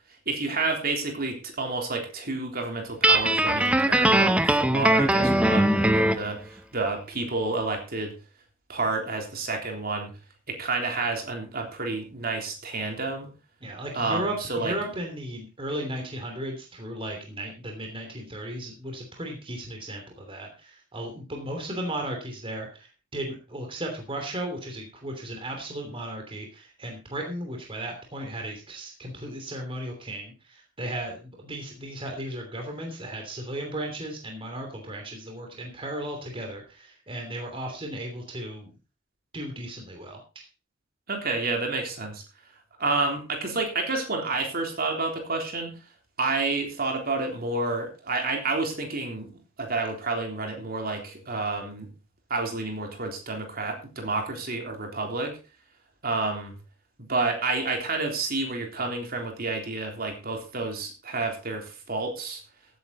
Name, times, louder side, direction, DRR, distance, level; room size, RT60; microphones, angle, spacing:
voice 1, 0.3-8.1 8.7-10.1 10.5-13.3 13.9-14.7 41.1-42.2 42.8-45.7 46.2-49.3 49.6-51.9 52.3-55.4 56.0-56.5 57.0-62.4, right 3 dB, 50° right, 3 dB, 3.6 m, -29 dB
Guitar, 3.0-6.3, right 1 dB, 5° right, 0.7 m, -21 dB
voice 2, 13.6-38.7 39.3-40.5, right 1 dB, 25° right, 2 dB, 3.0 m, -35 dB
15.5 x 9.5 x 4.1 m, 0.31 s
head